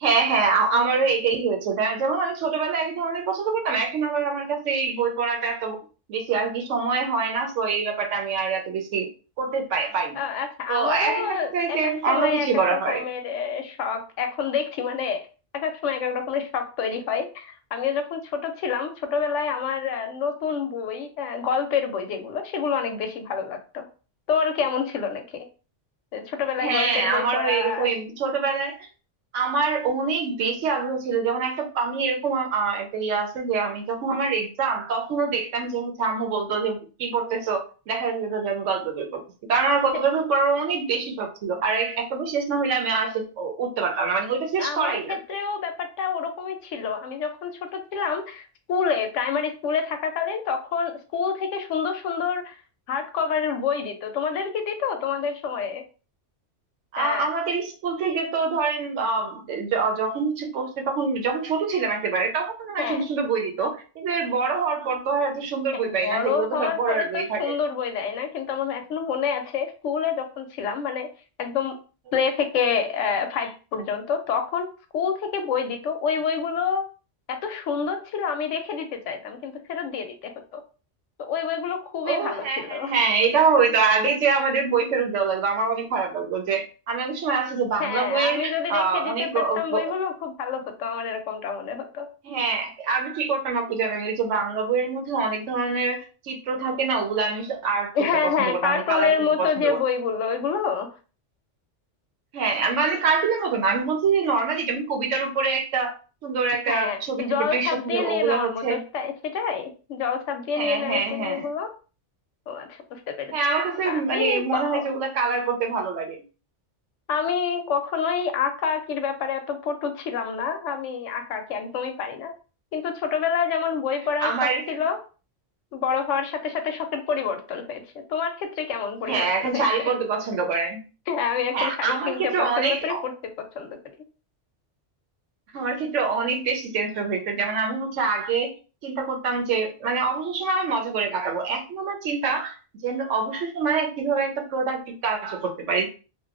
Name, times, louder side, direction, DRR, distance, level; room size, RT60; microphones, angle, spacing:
voice 1, 0.0-5.8 6.1-9.1 9.4-10.2 10.7-13.0 26.6-28.9 29.3-45.2 56.9-67.6 82.0-90.0 92.2-97.9 98.2-99.1 99.4-99.8 102.3-105.9 106.2-108.8 110.5-111.5 113.3-116.2 124.2-124.8 129.0-130.8 131.5-133.0 135.5-138.5 138.8-142.6 142.8-145.9, right 5 dB, 80° right, 3 dB, 1.0 m, -25 dB
voice 2, 10.2-11.8 12.1-15.2 15.5-23.9 24.3-25.5 26.1-27.9 44.6-52.5 52.9-55.8 57.0-57.3 62.8-63.0 65.7-71.1 71.4-71.8 72.1-74.7 74.9-76.8 77.3-80.6 81.3-82.9 87.8-92.1 97.9-100.9 106.7-111.7 112.5-113.3 113.8-114.8 117.1-122.3 122.7-125.0 125.7-127.8 128.1-129.7 131.1-133.1 133.5-133.8, left 6 dB, 85° left, 6 dB, 0.9 m, -27 dB
2.8 x 2.2 x 2.4 m, 0.35 s
omnidirectional pair, 1.2 m